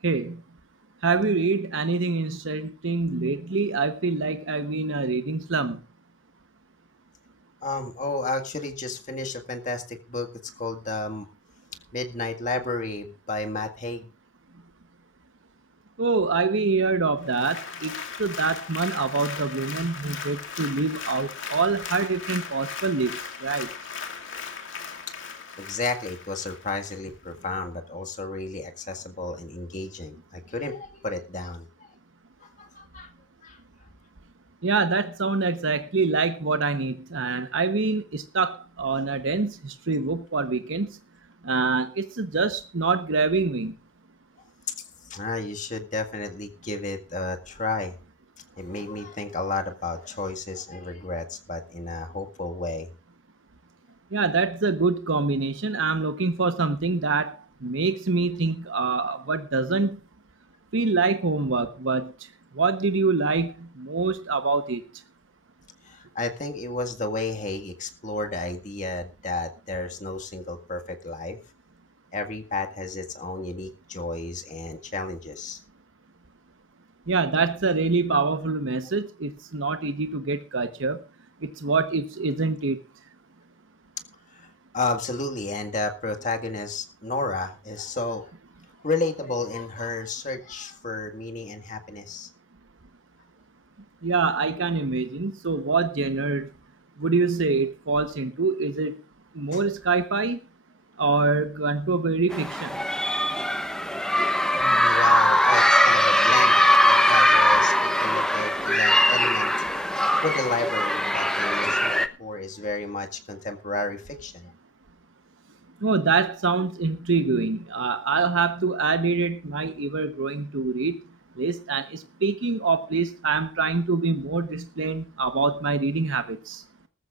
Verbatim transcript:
Hey, have you read anything interesting lately? I feel like I've been a reading slump. Um, oh, I actually just finished a fantastic book. It's called um, Midnight Library by Matt Haig. Oh, I've heard of that. It's that one about the woman who gets to live out all her different possible lives, right? Exactly, it was surprisingly profound, but also really accessible and engaging. I couldn't put it down. Yeah, that sounds exactly like what I need. And I've been stuck on a dense history book for weekends, and it's just not grabbing me. Ah, you should definitely give it a try. It made me think a lot about choices and regrets, but in a hopeful way. Yeah, that's a good combination. I'm looking for something that makes me think, uh, but doesn't feel like homework. But what did you like most about it? I think it was the way Haig explored the idea that there's no single perfect life. Every path has its own unique joys and challenges. Yeah, that's a really powerful message. It's not easy to get catch up. It's what ifs, isn't it? Absolutely, and the protagonist, Nora, is so relatable in her search for meaning and happiness. Yeah, I can imagine. So, what genre would you say it falls into? Is it more sci-fi or contemporary fiction? Mm, Well, it's a blend. It has a speculative ele- element with the library, but the emotional core is very much contemporary fiction. Oh, that sounds intriguing. Uh, I'll have to add it at my ever-growing to-read list. And speaking of list, I'm trying to be more disciplined about my reading habits.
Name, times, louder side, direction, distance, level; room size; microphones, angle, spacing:
voice 1, 0.0-0.4 1.0-5.8 16.0-23.7 34.6-40.9 41.4-43.7 54.1-57.3 57.6-60.0 60.7-62.1 62.6-64.8 77.1-81.0 81.6-82.8 94.0-96.5 97.0-99.0 99.3-100.4 101.0-102.7 115.8-120.9 121.4-126.6, right 4 dB, 85° right, 1.0 m, -25 dB
voice 2, 7.6-10.3 10.6-11.3 11.9-14.1 25.6-31.9 32.4-33.1 33.4-33.6 45.1-47.9 48.6-52.9 65.9-71.4 72.1-75.6 84.3-88.3 88.8-92.3 99.5-99.6 104.5-109.5 109.9-114.5, left 3 dB, 40° left, 1.8 m, -32 dB
Applause, 17.2-27.0 27.4-27.5, left 6 dB, 80° left, 2.3 m, -37 dB
sound 1, 102.3-112.1, equal, 5° left, 0.8 m, -21 dB
20.0 x 14.0 x 2.5 m
head